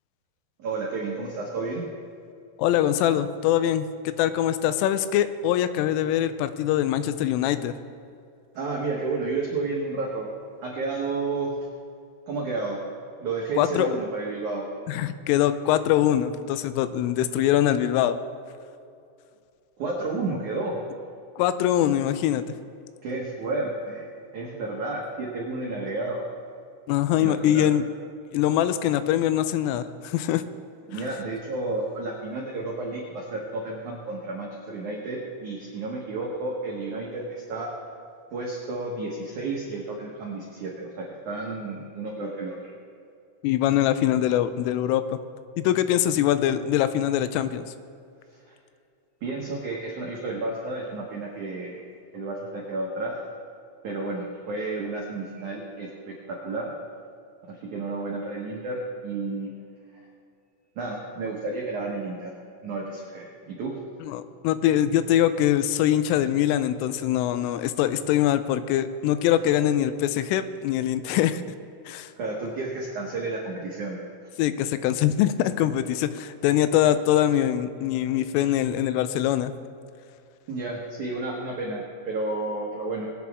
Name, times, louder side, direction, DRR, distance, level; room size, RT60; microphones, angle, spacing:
voice 1, 0.6-1.8 8.5-10.3 10.6-11.5 12.3-12.8 13.2-14.6 19.8-20.8 23.0-26.2 27.2-27.7 30.9-37.7 38.3-42.7 48.3-48.6 49.2-51.8 52.1-53.1 53.8-56.7 57.5-59.5 59.9-60.0 60.7-62.3 62.6-63.8 72.2-74.0 80.5-83.1, right 3 dB, 85° right, -2 dB, 1.7 m, -31 dB
voice 2, 2.6-7.7 13.6-13.9 14.9-18.1 21.4-22.4 26.9-27.8 28.3-30.4 43.4-45.2 45.6-47.7 64.1-71.4 71.9-72.1 74.4-79.5, left 11 dB, 90° left, 12 dB, 3.2 m, -23 dB
21.0 x 9.4 x 3.6 m, 2.4 s
omnidirectional pair, 5.7 m